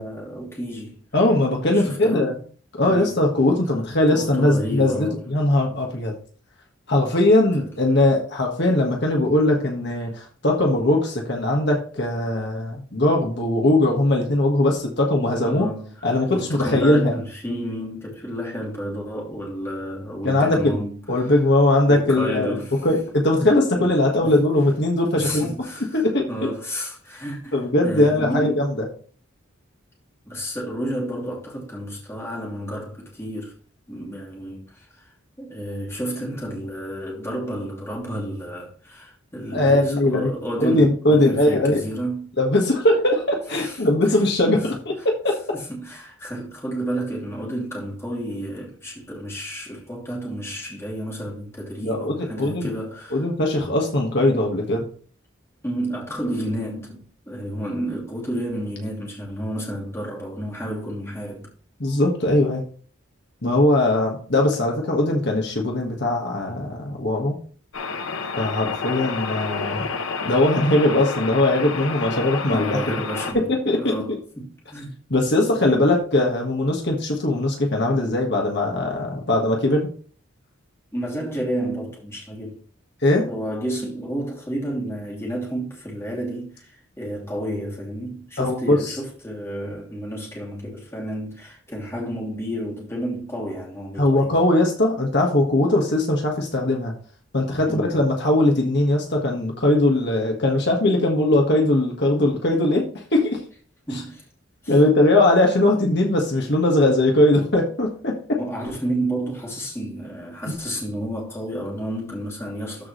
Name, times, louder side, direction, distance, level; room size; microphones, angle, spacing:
voice 1, 0.0-1.0 1.7-2.3 2.8-3.2 4.1-5.2 7.6-7.7 15.4-15.9 16.3-21.0 21.9-22.8 23.8-23.9 24.2-24.4 25.1-28.6 30.3-33.5 33.9-35.1 35.4-42.3 43.5-43.8 44.0-44.2 45.5-53.2 55.6-61.5 72.5-74.9 80.9-82.6 83.3-94.3 97.7-98.0 103.9-104.2 104.6-104.8 108.4-112.9, right 1 dB, 15° left, 2.8 m, -31 dB
voice 2, 1.1-2.3 2.7-6.1 6.9-15.7 16.0-17.1 20.2-20.8 21.1-22.6 22.8-25.5 25.9-26.5 27.5-28.9 39.5-40.3 40.6-41.8 42.4-45.6 51.8-52.7 53.1-54.9 61.8-62.6 63.4-67.4 68.4-69.9 70.3-73.0 73.3-74.2 75.1-79.9 83.0-83.3 88.4-89.0 94.0-96.9 97.3-103.4 103.9-104.0 104.7-108.4, left 1 dB, 55° left, 1.6 m, -20 dB
sound 1, 67.7-73.3, left 4 dB, 85° left, 1.0 m, -29 dB
13.0 x 4.8 x 3.2 m
head